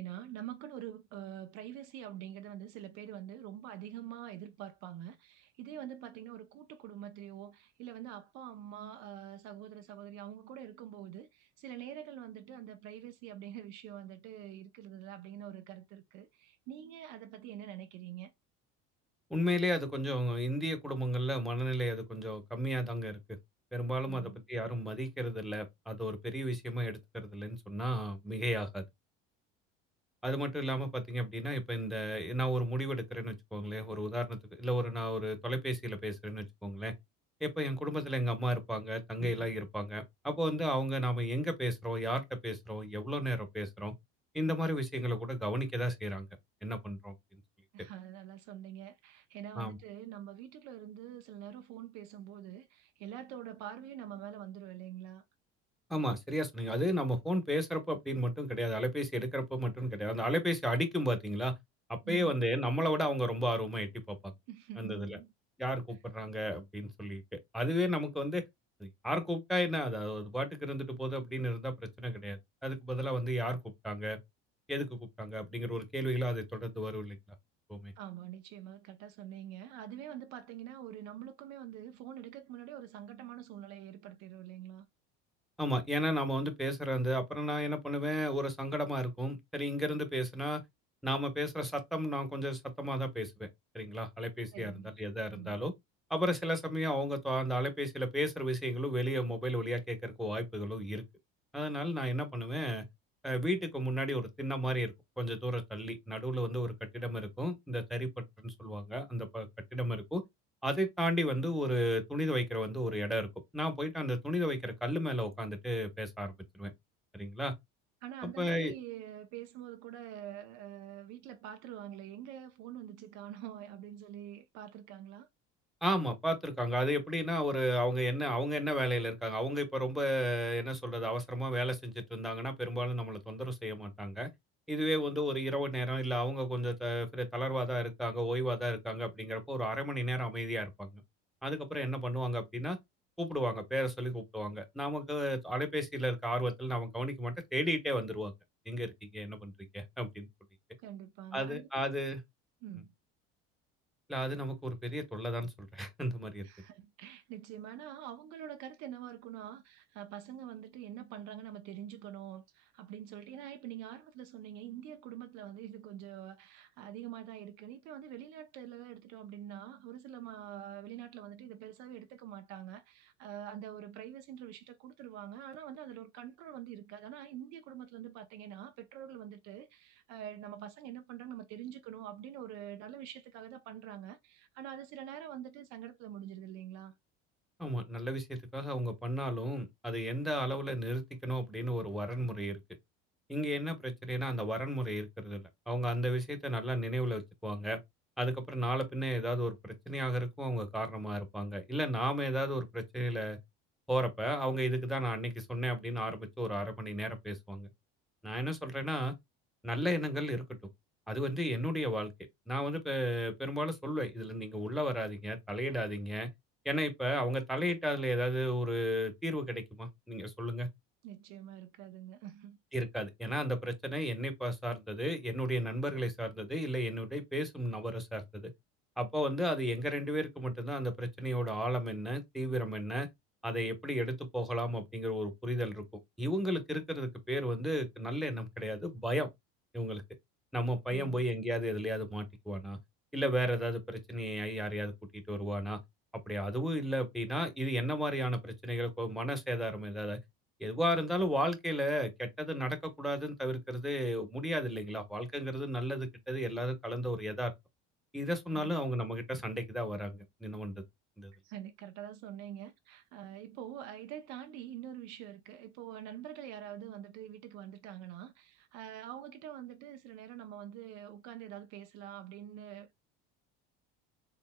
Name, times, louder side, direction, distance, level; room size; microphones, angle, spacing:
voice 1, 0.0-18.3 24.1-24.4 47.7-55.2 62.0-62.3 64.5-65.3 78.0-84.9 94.5-95.0 95.3-95.5 118.0-125.3 150.8-151.7 152.6-152.9 156.4-186.9 221.0-222.6 240.9-241.2 258.5-258.7 261.4-273.0, right 11 dB, 70° right, 0.8 m, -45 dB
voice 2, 19.3-23.2 23.7-28.8 30.2-36.9 37.4-43.9 44.3-46.3 46.6-47.1 49.6-49.8 55.9-61.5 61.9-64.3 64.8-65.2 65.6-67.2 67.5-68.4 68.8-73.6 73.8-74.2 74.7-77.2 77.7-77.9 85.6-90.6 91.0-93.5 93.7-95.7 96.1-101.0 101.5-102.8 103.2-110.2 110.6-116.7 117.1-117.5 118.2-118.7 125.8-134.3 134.7-141.0 141.4-142.8 143.2-148.3 148.7-150.3 151.3-152.2 154.1-156.5 187.6-192.6 193.3-197.8 198.2-203.4 203.9-207.7 208.2-209.1 209.6-210.4 211.1-212.1 212.5-216.3 216.6-220.7 222.7-228.5 229.0-233.1 233.4-235.8 236.2-239.3 239.7-240.0 240.5-242.8 243.1-245.8 246.3-250.2 250.6-257.5 258.1-260.8 261.2-261.3, equal, ahead, 1.1 m, -34 dB
4.7 x 3.4 x 2.2 m
supercardioid pair, 110°, 29 cm